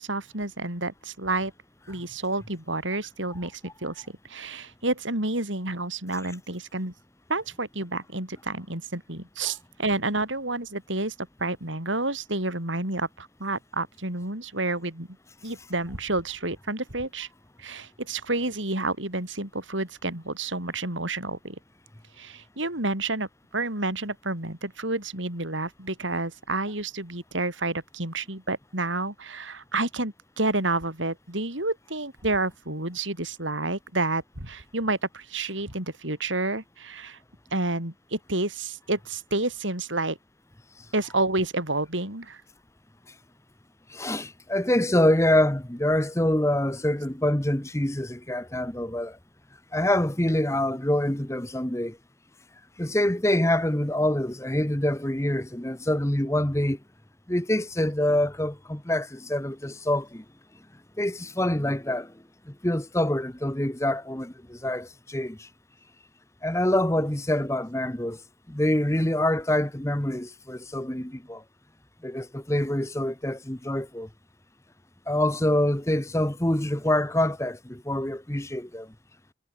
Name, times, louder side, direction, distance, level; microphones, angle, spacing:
voice 1, 0.0-1.5 1.9-6.9 7.3-15.1 15.4-17.3 17.6-21.6 22.2-37.2 37.5-40.2 40.9-42.4, right 2 dB, 85° right, 7.2 m, -30 dB
voice 2, 43.9-49.2 49.7-52.0 52.8-56.8 57.3-60.2 61.0-62.1 62.6-65.5 66.4-68.2 68.5-71.4 72.0-74.1 75.1-78.9, left 1 dB, 15° left, 1.3 m, -25 dB
head